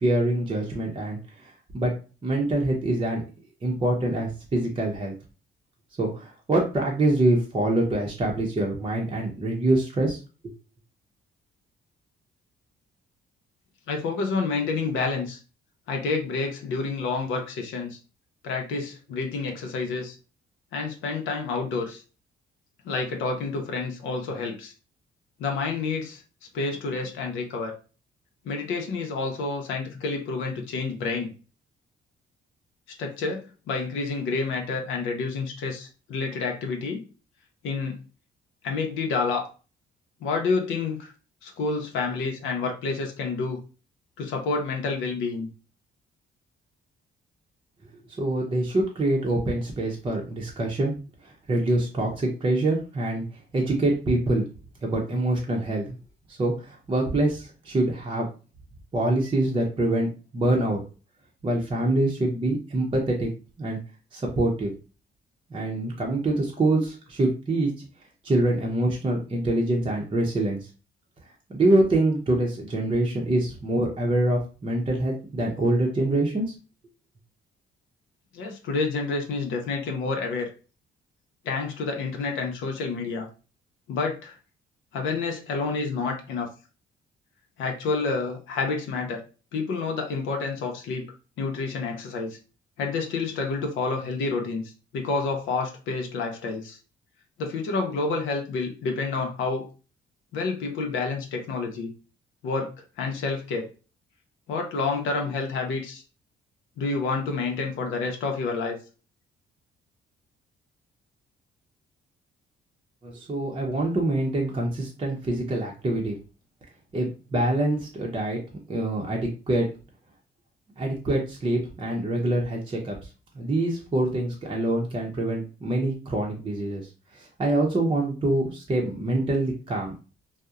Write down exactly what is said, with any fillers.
fearing judgment, and but mental health is as important as physical health. So what practice do you follow to establish your mind and reduce stress? I focus on maintaining balance. I take breaks during long work sessions, practice breathing exercises, and spend time outdoors, like talking to friends, also helps. The mind needs space to rest and recover. Meditation is also scientifically proven to change brain structure by increasing gray matter and reducing stress related activity in amygdala. What do you think schools, families, and workplaces can do to support mental well being? So they should create open space for discussion, reduce toxic pressure, and educate people about emotional health. So workplace should have policies that prevent burnout, while families should be empathetic and supportive. And coming to the schools should teach children emotional intelligence and resilience. Do you think today's generation is more aware of mental health than older generations? Yes, today's generation is definitely more aware thanks to the internet and social media. But awareness alone is not enough. Actual uh, habits matter. People know the importance of sleep, nutrition, exercise, and they still struggle to follow healthy routines because of fast paced lifestyles. The future of global health will depend on how well people balance technology, work, and self care. What long term health habits do you want to maintain for the rest of your life? So I want to maintain consistent physical activity, a balanced diet, uh, adequate adequate sleep, and regular health checkups. These four things alone can prevent many chronic diseases. I also want to stay mentally calm,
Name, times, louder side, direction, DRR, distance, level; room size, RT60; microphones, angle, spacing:
voice 1, 0.0-1.9 2.2-3.2 3.6-5.1 6.0-10.2 10.4-10.5 48.2-50.9 51.2-53.2 53.5-54.4 54.8-56.0 56.3-58.3 58.9-60.8 61.4-63.3 63.6-63.8 64.1-64.7 65.5-67.8 68.2-70.6 71.5-76.5 113.0-116.2 116.9-118.4 118.7-119.7 120.8-123.0 123.3-129.9, right 1 dB, 25° right, -1 dB, 0.6 m, -25 dB
voice 2, 13.9-15.4 15.9-18.0 18.4-20.2 20.7-22.0 22.8-24.7 25.4-26.2 26.5-27.7 28.5-31.3 33.0-37.0 37.6-38.0 38.6-39.4 40.2-41.1 41.4-43.6 44.2-45.5 78.3-80.5 81.4-83.3 83.9-84.4 84.9-86.5 87.6-89.2 89.5-92.4 92.8-96.8 97.4-99.7 100.3-101.9 102.4-102.7 103.0-103.7 104.5-106.0 106.8-108.8, left 4 dB, 85° left, 2 dB, 0.6 m, -29 dB
2.8 x 2.0 x 2.3 m, 0.34 s
cardioid pair, 90°, 20 cm